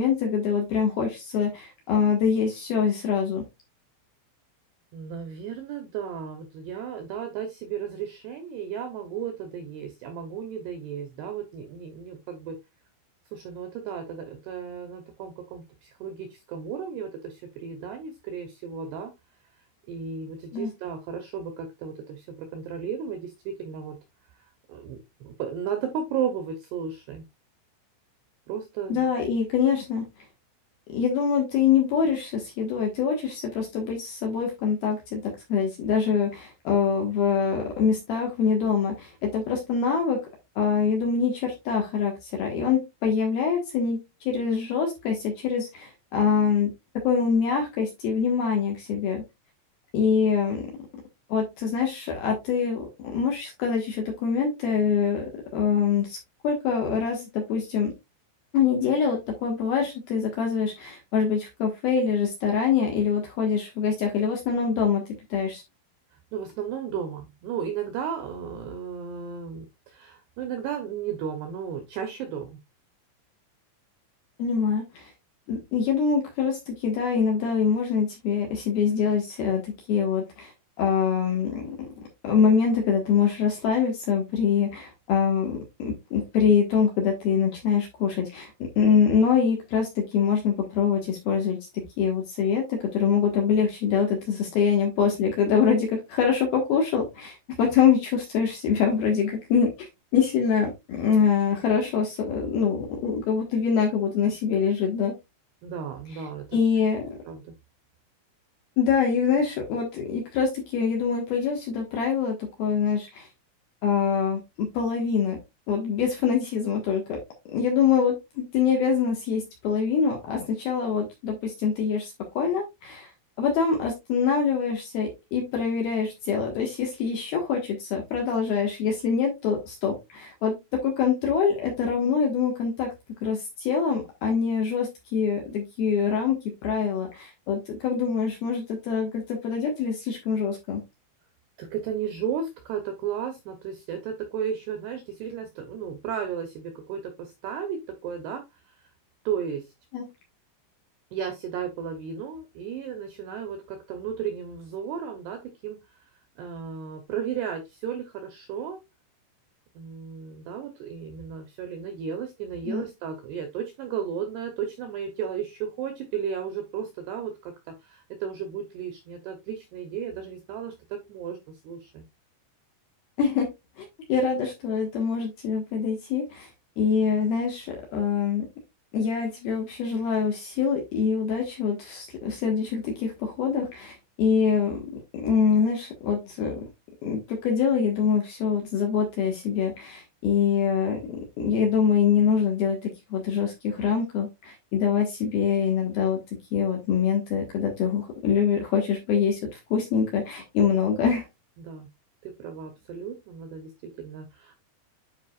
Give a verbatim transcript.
Когда вот прям хочется, а, доесть всё и сразу. Наверно, да. Вот я, да, дать себе разрешение, я могу это доесть, а могу не доесть. Да, вот не не не как бы слушай, ну это да, это это на таком каком-то психологическом уровне, вот это всё переедание, скорее всего, да. И вот здесь, да, хорошо бы как-то вот это всё проконтролировать. Действительно, вот, м, п надо попробовать, слушай. Просто Да, и, конечно, я думаю, ты не борешься с едой, ты учишься просто быть с собой в контакте, так сказать, даже, а, в местах вне дома. Это просто навык, а, я думаю, не черта характера, и он появляется не через жёсткость, а через, ам, такую мягкость и внимание к себе. И, м, вот ты знаешь, а ты можешь сказать ещё такой момент, э, ам, сколько раз, допустим, в неделю вот такое бывает, что ты заказываешь, может быть, в кафе или ресторане, или вот ходишь в гостях, или в основном дома ты питаешься? Ну, в основном дома. Ну, иногда, э, ну, иногда не дома, но чаще дома. Понимаю. М, я думаю, как раз таки, да, иногда и можно тебе себе сделать, э, такие вот, ам, моменты, когда ты можешь расслабиться при, ам, м, при том, когда ты начинаешь кушать. Н н но и как раз таки можно попробовать использовать такие вот советы, которые могут облегчить, да, вот это состояние после, когда вроде как хорошо покушал, а потом чувствуешь себя вроде как не не сильно, м, а, хорошо с ну, как будто вина как будто на себе лежит, да. Да, да, это И правда. Да, и знаешь, вот и как раз таки, я думаю, пойдёт сюда правило такое, знаешь, а, половины, вот без фанатизма только. Я думаю, вот ты не обязана съесть половину, а сначала вот, допустим, ты ешь спокойно, а потом останавливаешься и проверяешь тело. То есть если ещё хочется- продолжаешь, если нет- то стоп. Вот такой контроль- это равно, я думаю, контакт как раз с телом, а не жёсткие такие рамки, правила. Вот как думаешь, может, это как-то подойдёт или слишком жёстко? Так это не жёстко, это классно. То есть это такое ещё, знаешь, действительно, ст ну, правило себе какое-то поставить такое, да. То есть Да. я съедаю половину и начинаю вот как-то внутренним взором, да, таким, а, проверять, всё ли хорошо. М, да, вот именно всё ли наелась, не Да. наелась. Так, я точно голодная, точно моё тело ещё хочет или я уже просто, да, вот как-то это уже будет лишнее. Это отличная идея, я даже не знала, что так можно, слушай. Я рада, что это может тебе подойти. И знаешь, а, я тебе вообще желаю сил и удачи вот в сле в следующих таких походах. И, м, знаешь, вот, м, только делай, я думаю, всё вот с заботой о себе. И, э, я думаю, не нужно делать таких вот жёстких рамков и давать себе иногда вот такие вот моменты, когда ты х люби хочешь поесть вот вкусненько и много. Да, ты права абсолютно. Надо действительно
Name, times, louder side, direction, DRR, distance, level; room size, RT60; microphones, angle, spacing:
voice 1, 0.0-3.4 20.5-20.7 28.9-30.1 30.9-35.2 35.5-40.2 40.6-44.0 44.3-46.7 47.0-49.2 49.9-50.7 51.3-56.2 56.4-57.9 58.5-65.0 65.3-65.6 74.4-75.1 75.5-80.5 80.8-81.7 82.2-88.5 88.8-91.6 92.0-100.7 101.0-105.1 106.5-107.1 108.8-113.3 113.8-115.4 115.7-117.2 117.5-123.1 123.4-130.6 130.8-132.9 133.2-140.8 149.9-150.1 162.6-162.8 173.2-173.5 173.8-176.5 176.8-178.4 178.9-184.9 185.2-186.7 187.0-191.0 191.4-196.2 196.5-201.2, left 6 dB, 65° left, 1 dB, 2.5 m, -24 dB
voice 2, 4.9-12.6 13.3-19.1 19.9-24.0 24.4-27.2 28.5-29.1 66.1-72.6 105.6-106.6 107.3-107.5 141.6-148.9 149.3-149.7 151.1-156.1 156.4-158.8 159.8-172.0 201.6-201.9 202.2-204.6, right 7 dB, 80° right, 6 dB, 2.4 m, -34 dB
10.0 x 5.0 x 2.3 m, 0.22 s
omnidirectional pair, 5.9 m